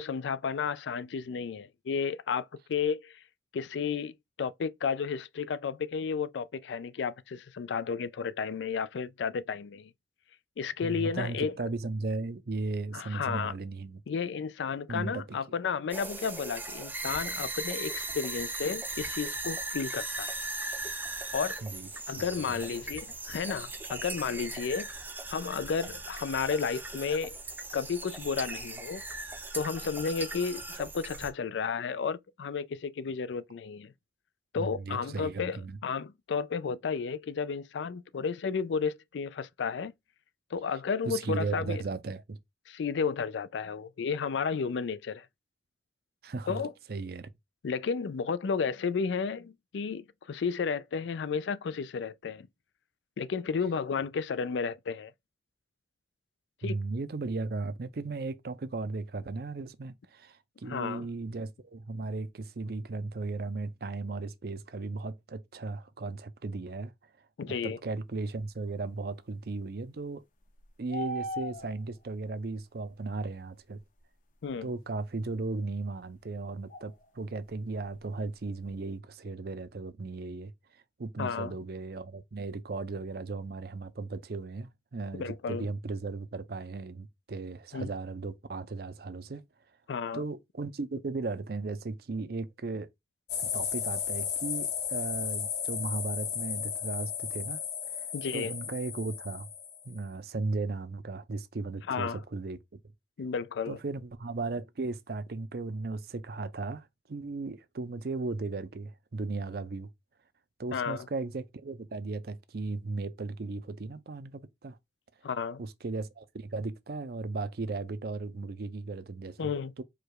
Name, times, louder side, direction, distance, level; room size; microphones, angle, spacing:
voice 1, 0.0-3.2 3.5-9.9 10.6-11.5 12.9-13.5 14.1-20.3 21.3-21.5 22.1-24.9 25.3-27.4 27.7-29.0 29.5-33.9 34.5-39.9 40.5-41.8 42.7-45.3 46.5-46.7 47.6-52.5 53.2-55.1 56.6-56.8 60.7-61.1 67.4-67.8 74.4-74.7 81.2-81.6 85.1-85.7 87.7-87.9 89.9-90.2 98.1-98.5 101.9-102.2 103.2-103.8 110.7-111.1 115.2-115.6 119.4-119.7, left 6 dB, 80° left, 0.4 m, -32 dB
voice 2, 10.8-14.0 14.9-15.4 21.6-22.6 34.6-35.8 41.1-42.4 46.2-46.6 46.9-47.3 56.6-66.9 67.6-70.2 70.8-73.8 74.6-89.4 90.1-92.9 93.4-97.6 98.0-98.1 98.3-99.5 99.9-102.6 103.7-109.9 110.6-114.8 115.6-119.5 119.8-119.9, right 3 dB, 60° right, 0.5 m, -36 dB
sound 1, 15.9-31.3, right 2 dB, 10° right, 0.6 m, -38 dB
Tawny Owls, 70.4-72.0 74.4-74.5 76.7-77.1 77.4-77.5 77.8-78.8, equal, 45° left, 0.7 m, -38 dB
sound 2, 93.3-100.0, left 8 dB, 65° left, 1.1 m, -34 dB
4.8 x 2.3 x 4.6 m
head